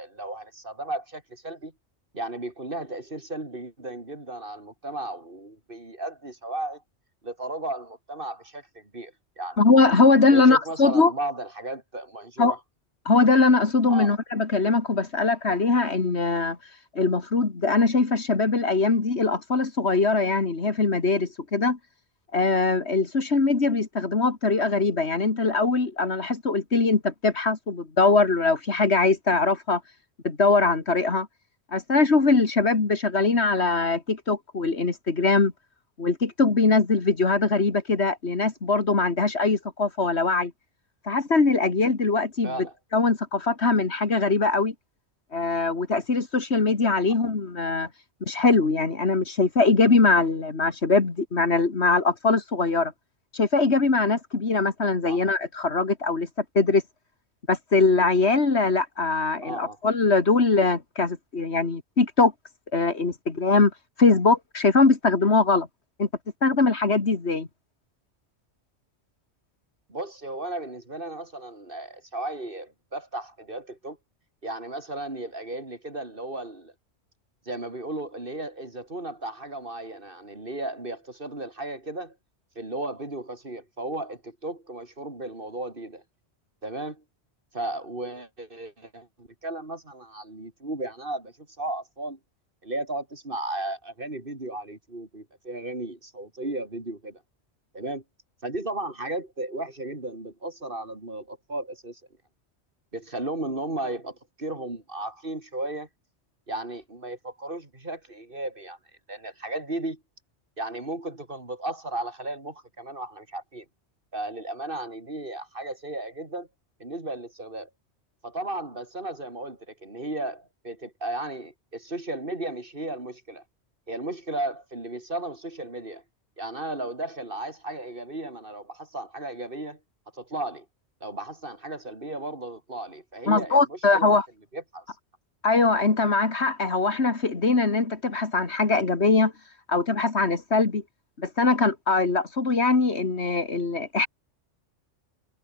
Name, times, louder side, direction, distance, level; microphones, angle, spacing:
voice 1, 0.0-1.7 2.1-6.8 7.2-9.6 10.3-12.6 13.9-14.1 42.4-42.7 47.1-47.2 55.0-55.2 59.4-59.8 69.9-74.0 74.4-76.7 77.5-82.2 82.6-86.0 86.6-87.0 87.5-92.2 92.6-97.2 97.7-98.0 98.4-102.0 102.9-105.9 106.5-108.8 109.1-110.0 110.6-113.6 114.1-116.5 116.8-117.7 118.2-123.4 123.9-126.0 126.4-129.8 130.1-130.7 131.0-134.2 134.5-135.0, right 2 dB, 50° right, 4.3 m, -35 dB
voice 2, 9.6-11.1 12.4-12.5 13.1-16.6 16.9-21.8 22.3-29.8 30.2-31.3 31.7-35.5 36.0-40.5 41.1-42.5 42.9-44.7 45.3-47.9 48.3-52.9 53.3-56.8 57.5-62.3 62.7-63.7 64.0-65.7 66.0-66.1 66.4-67.5 133.3-134.2 135.4-139.3 139.7-140.8 141.2-144.1, left 3 dB, 65° left, 2.6 m, -22 dB
omnidirectional pair, 1.2 m